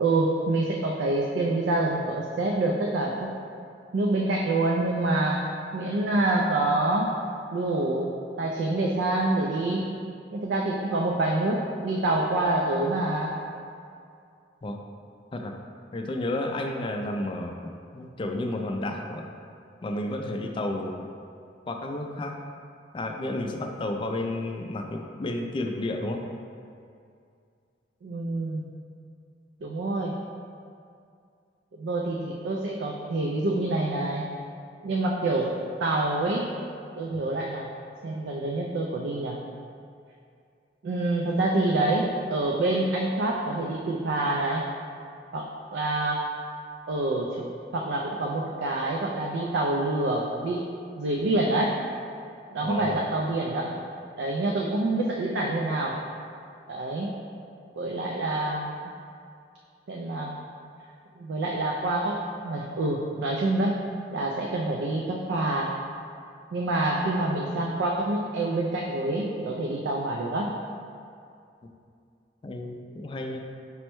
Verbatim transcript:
Ừ, mình sẽ có cái tiền visa rồi thì có access được tất cả các nước bên cạnh luôn, nhưng mà miễn là có đủ tài chính để sang để đi. Nhưng thực ra thì cũng có một vài nước đi tàu qua là tới mà. Ồ, thật à? Thì tôi nhớ Anh là nằm ở kiểu như một hòn đảo á, mà mình vẫn thể đi tàu qua các nước khác. À, nghĩa là mình sẽ bắt tàu qua bên mặt bên kia lục địa đúng không? Ừm, đúng rồi. Đúng rồi, thì thì tôi sẽ có thể ví dụ như này này, nhưng mà kiểu tàu ấy, tôi nhớ lại nào xem gần đây nhất tôi có đi nào. Ừm, thật ra thì đấy, ở bên Anh Pháp có thể đi từ phà này, hoặc là ở chỗ, hoặc là cũng có một cái gọi là đi tàu lửa đi dưới biển đấy. Nó không phải Ồ, dạng tàu biển đó. Đấy, nhưng tôi cũng không biết diễn tả như nào. Đấy, với lại là xem nào, với lại là qua các này, ừ nói chung đấy là sẽ cần phải đi các phà, nhưng mà khi mà mình sang qua các nước e u bên cạnh rồi ấy, thì có thể đi tàu hỏa được á. hay, cũng hay nha.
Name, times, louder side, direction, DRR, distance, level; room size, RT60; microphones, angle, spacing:
voice 1, 0.0-3.3 3.9-7.1 7.5-8.1 8.4-10.0 10.3-13.3 28.0-28.6 29.6-30.2 31.8-34.3 34.8-35.5 35.8-36.5 37.0-37.7 38.0-39.4 40.8-44.7 45.3-46.2 46.9-47.5 47.7-50.7 51.0-51.8 52.5-53.8 54.2-56.0 56.7-57.2 57.8-58.7 59.9-60.3 61.2-63.8 64.1-65.8 66.5-70.5, right 2 dB, 85° right, -1 dB, 0.4 m, -26 dB
voice 2, 15.9-19.3 19.8-21.1 21.7-22.3 22.9-26.2 37.1-37.2 52.6-53.0 72.4-73.4, left 1 dB, 30° left, 3 dB, 0.3 m, -31 dB
5.3 x 2.1 x 4.4 m, 2.4 s
head